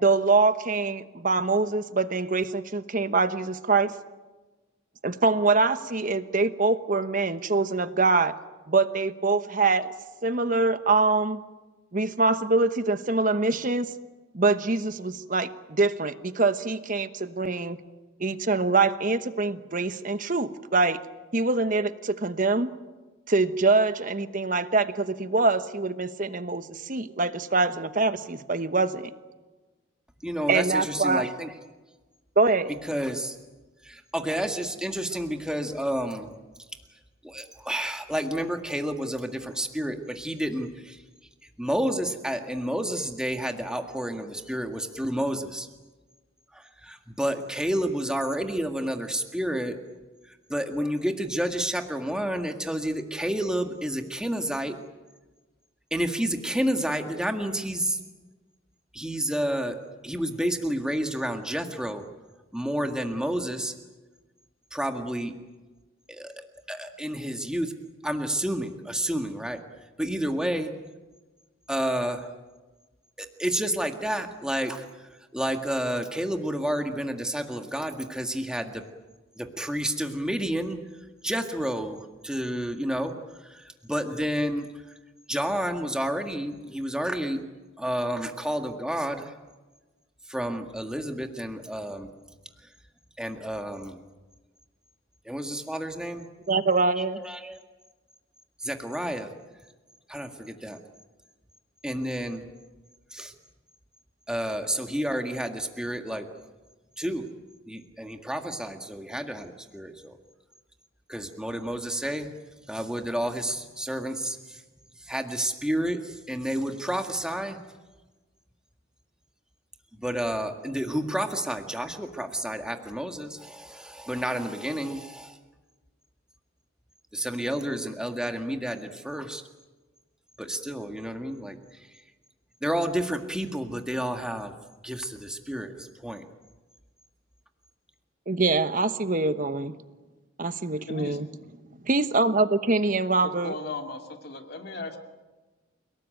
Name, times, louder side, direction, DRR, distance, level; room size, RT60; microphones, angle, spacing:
voice 1, 0.0-4.0 5.0-8.3 8.7-9.9 10.2-11.4 11.9-13.9 14.3-17.8 18.2-21.0 21.3-22.7 23.3-29.1 30.5-31.3 32.4-32.7 96.5-97.2 138.3-139.7 140.4-141.3 141.9-143.5, right 3 dB, 40° right, 11 dB, 1.1 m, -24 dB
voice 2, 30.2-31.5 32.8-33.4 33.8-36.4 37.2-41.0 41.6-45.7 46.5-49.8 50.2-54.7 55.9-58.0 58.9-59.8 60.0-62.1 62.5-63.7 64.7-65.3 66.1-67.7 68.0-69.6 70.0-70.7 71.7-72.3 73.2-78.8 79.4-80.8 81.2-84.9 85.3-87.4 87.8-89.4 90.2-92.1 92.6-92.7 93.2-94.0 95.2-96.3 97.0-97.6 98.6-99.3 100.1-100.8 101.8-102.5 103.1-103.3 104.3-106.3 107.0-107.3 107.7-110.2 111.1-112.3 112.7-114.6 115.0-117.6 119.9-125.4 127.1-129.4 130.4-132.0 132.6-134.6 134.8-136.3, equal, 5° right, 4 dB, 1.9 m, -30 dB
voice 3, 140.8-141.2 143.2-145.0, left 3 dB, 50° left, 5 dB, 2.5 m, -36 dB
29.5 x 18.5 x 9.2 m, 1.2 s
head